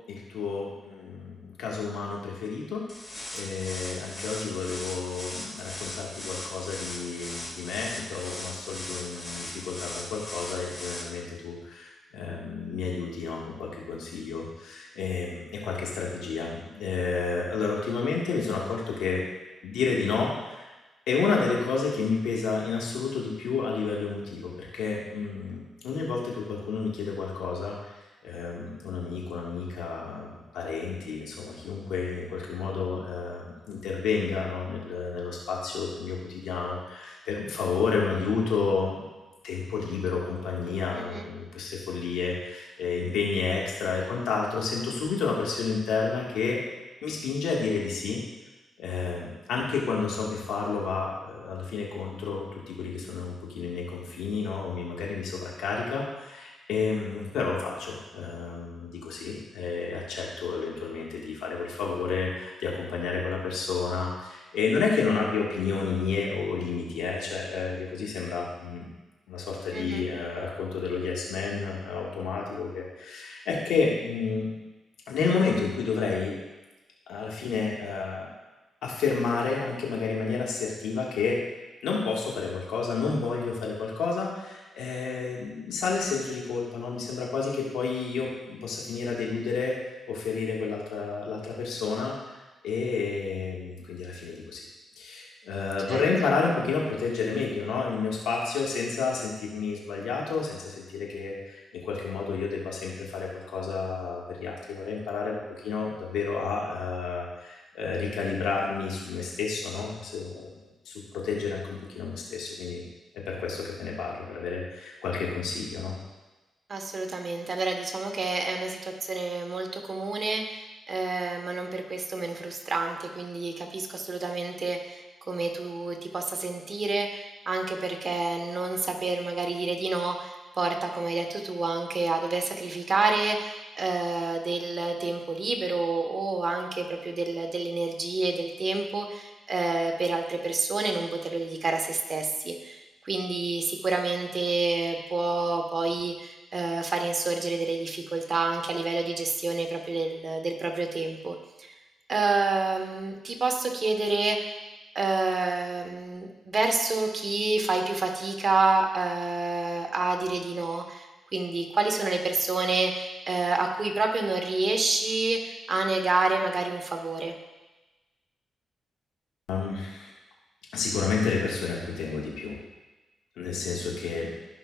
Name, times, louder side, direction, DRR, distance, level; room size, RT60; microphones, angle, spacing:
voice 1, 0.1-2.8 3.3-19.2 19.6-20.7 21.1-27.9 28.2-39.1 39.4-46.6 47.0-48.2 48.8-68.9 69.3-74.5 75.1-76.4 77.1-78.3 78.8-81.4 81.8-92.4 92.6-94.6 95.0-110.6 110.8-112.9 113.1-116.0 169.5-170.1 170.7-172.6 173.4-174.3, left 5 dB, 90° left, -3 dB, 1.7 m, -30 dB
sound 1, 2.9-11.0, left 1 dB, 15° left, 2.1 m, -39 dB
voice 2, 40.9-41.3 69.7-70.0 95.9-96.3 116.7-151.7 152.1-154.6 154.9-167.3, right 3 dB, 45° right, 3 dB, 1.3 m, -28 dB
14.0 x 5.7 x 2.4 m, 1.1 s
cardioid pair, 65°, 0 cm